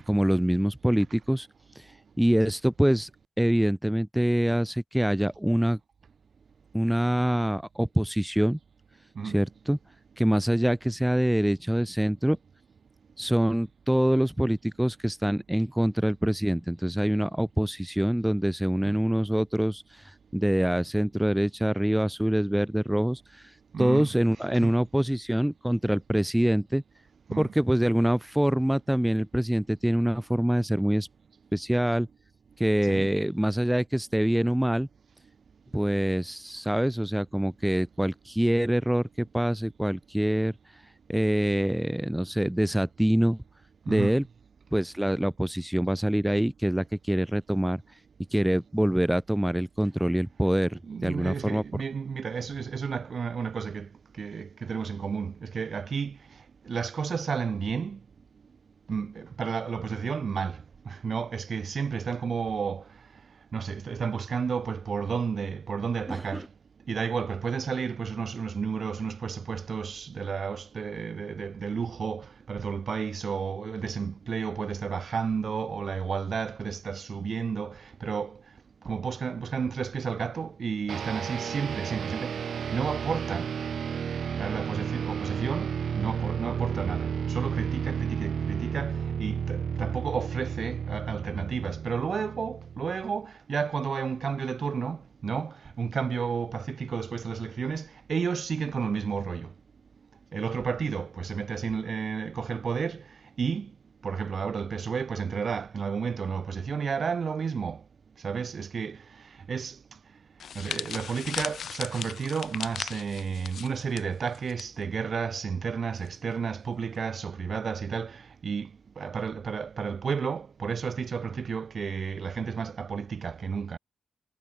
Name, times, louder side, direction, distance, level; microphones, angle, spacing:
voice 1, 0.0-1.5 1.7-1.9 2.2-3.1 3.4-5.8 6.7-8.6 9.2-9.8 10.2-12.4 13.2-23.5 23.8-26.8 27.4-31.1 31.5-32.1 32.6-34.9 35.7-40.5 41.1-43.4 43.9-44.2 44.7-47.8 48.3-51.6 66.1-66.4, right 1 dB, 5° right, 1.7 m, -25 dB
voice 2, 23.7-24.1 24.6-24.8 27.3-27.5 32.9-33.1 43.9-44.1 50.8-53.9 54.2-56.2 56.7-58.0 58.9-62.8 63.5-66.4 66.9-78.4 78.8-83.5 84.4-99.5 100.3-103.0 103.4-103.7 104.0-107.8 108.2-109.0 109.5-109.8 110.5-118.7 119.0-123.8, right 6 dB, 60° right, 5.0 m, -32 dB
sound 1, 80.9-93.1, right 7 dB, 75° right, 3.3 m, -32 dB
sound 2, 110.4-114.7 114.9-115.2 116.0-116.3, left 8 dB, 90° left, 4.4 m, -37 dB
wide cardioid pair, 110°, 0 cm